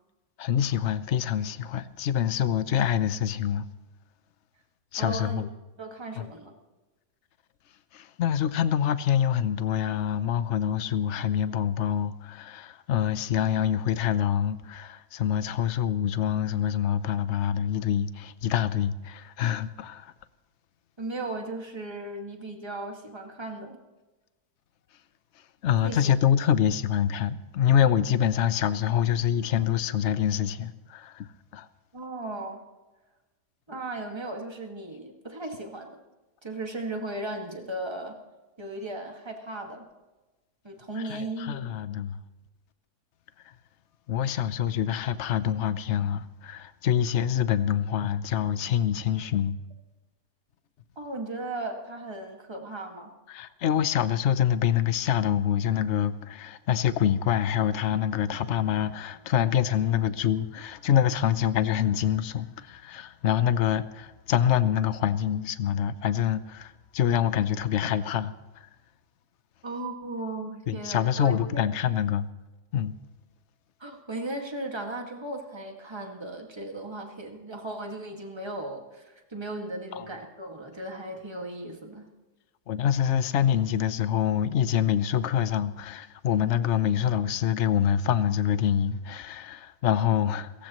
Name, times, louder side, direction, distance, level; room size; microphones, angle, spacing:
voice 1, 0.4-3.7 4.9-5.5 6.2-6.3 7.9-20.1 25.6-31.7 41.1-42.2 44.1-49.6 53.3-68.3 70.7-72.3 72.7-72.9 79.9-80.1 82.7-90.7, left 9 dB, 55° left, 0.9 m, -26 dB
voice 2, 5.0-5.5 5.8-6.5 21.0-23.8 25.8-26.0 31.9-32.6 33.7-35.9 36.4-38.2 38.6-39.9 40.6-41.8 51.0-53.1 69.6-71.6 73.8-82.1, right 2 dB, 15° right, 2.0 m, -36 dB
28.5 x 15.5 x 3.1 m
omnidirectional pair, 1.7 m